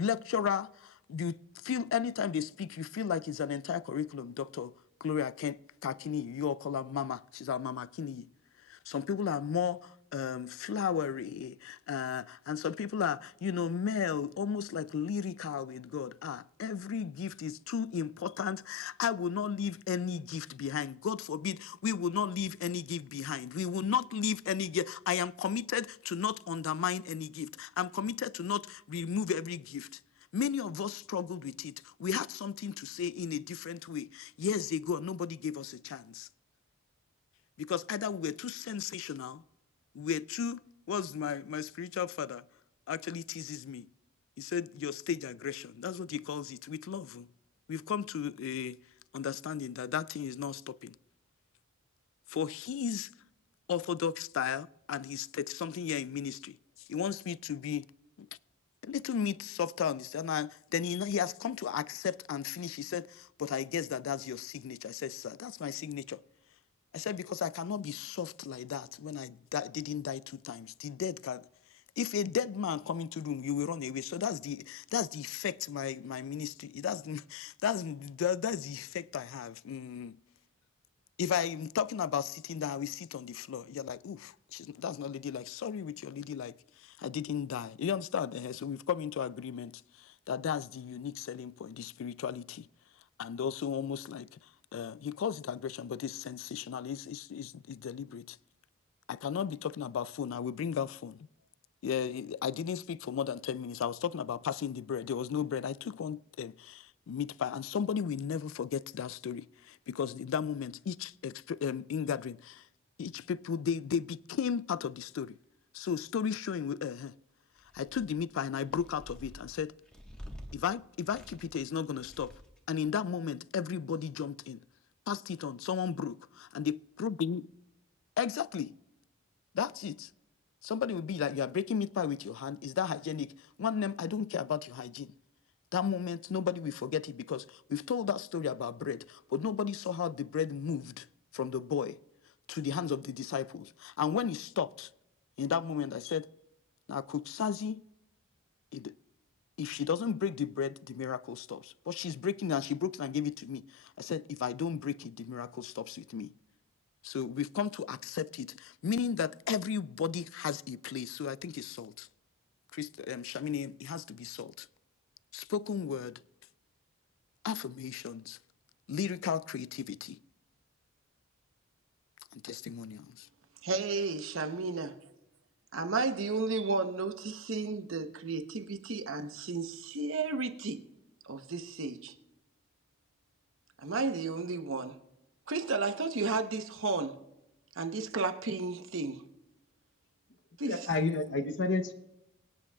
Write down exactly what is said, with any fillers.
lecturer, you feel anytime they speak, you feel like it's an entire curriculum. Doctor Gloria Kakini, you all call her Mama. She's our Mama Kini. Some people are more um, flowery, uh, and some people are, you know, male, almost like lyrical with God. Ah, every gift is too important. I will not leave any gift behind. God forbid, we will not leave any gift behind. We will not leave any gift. I am committed to not undermine any gift. I'm committed to not remove every gift. Many of us struggled with it. We had something to say in a different way. Years ago, nobody gave us a chance. Because either we were too sensational, we were too, what's my, my spiritual father actually teases me. He said, your stage aggression. That's what he calls it, with love. We've come to a understanding that that thing is not stopping. For his orthodox style and his thirty-something year in ministry, he wants me to be a little bit softer on this. And I, then he, he has come to accept and finish. He said, but I guess that that's your signature. I said, sir, that's my signature. I said, because I cannot be soft like that when I di- didn't die two times. The dead can... If a dead man come into the room, you will run away. So that's the that's the effect my, my ministry... That's, that's, that's the effect I have. Mm. If I'm talking about sitting down, I will sit on the floor. You're like, oof, she's, that's not ladylike. Sorry with your ladylike. I didn't die. You understand? So we've come into agreement that that's the unique selling point, the spirituality. And also almost like... Uh, he calls it aggression, but it's sensational. It's, it's, it's, it's deliberate. I cannot be talking about phone. I will bring out phone. Yeah, I didn't speak for more than ten minutes. I was talking about passing the bread. There was no bread. I took one uh, meat pie, and somebody will never forget that story, because in that moment, each exp- um, in-gathering, each people, they, they became part of the story. So story showing, uh, I took the meat pie and I broke out of it and said, if I if I keep it here, it's not going to stop. And in that moment, everybody jumped in, passed it on, someone broke, and they broke the... Exactly. That's it. Somebody will be like, you are breaking meat pie with your hand. Is that hygienic? One name, I don't care about your hygiene. That moment, nobody will forget it, because we've told that story about bread, but nobody saw how the bread moved from the boy to the hands of the disciples. And when it stopped, in that moment, I said, now, Cook Sazi, it... if she doesn't break the bread, the miracle stops. But she's breaking it, and she broke it and gave it to me. I said, if I don't break it, the miracle stops with me. So we've come to accept it, meaning that everybody has a place. So I think it's salt. Christ, um, Shamini, it has to be salt. Spoken word, affirmations, lyrical creativity, and testimonials. Hey, Shamina. Am I the only one noticing the creativity and sincerity of this sage? Am I the only one? Crystal, I thought you had this horn and this clapping thing. This... I, I decided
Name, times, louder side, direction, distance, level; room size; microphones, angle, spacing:
voice 1, 0.0-1.4 1.6-4.7 5.0-8.3 8.7-29.9 30.3-36.3 37.6-39.4 39.9-42.4 42.9-43.9 44.4-47.3 47.7-48.8 49.1-50.9 52.3-53.1 53.7-56.6 56.9-57.9 58.2-58.3 58.8-66.2 66.9-71.5 72.0-80.2 81.2-86.5 86.8-89.7 90.3-92.7 93.2-94.3 94.7-98.4 99.1-101.2 101.8-112.6 113.0-115.3 115.7-117.1 117.7-119.7 120.5-122.3 122.7-124.6 125.1-127.4 128.2-128.7 129.5-130.1 130.6-133.3 133.6-135.1 135.7-141.1 141.3-142.0 142.5-144.9 145.4-146.3 146.9-147.8 148.7-149.0 149.6-156.3 157.0-162.1 162.7-164.7 165.3-166.2 167.4-168.4 168.9-170.2 172.3-173.3, left 7 dB, 75° left, 0.3 m, -34 dB
sound 1, 117.6-118.2 118.6-120.5 121.0-121.6 121.9-122.6, equal, 5° left, 1.3 m, -49 dB
voice 2, 173.6-174.9 175.7-180.8 181.2-182.1 183.8-185.0 185.5-187.2 187.8-189.2 190.6-190.9, right 3 dB, 75° right, 0.9 m, -33 dB
voice 3, 190.7-191.9, left 3 dB, 60° left, 0.8 m, -30 dB
23.5 x 9.9 x 2.3 m
head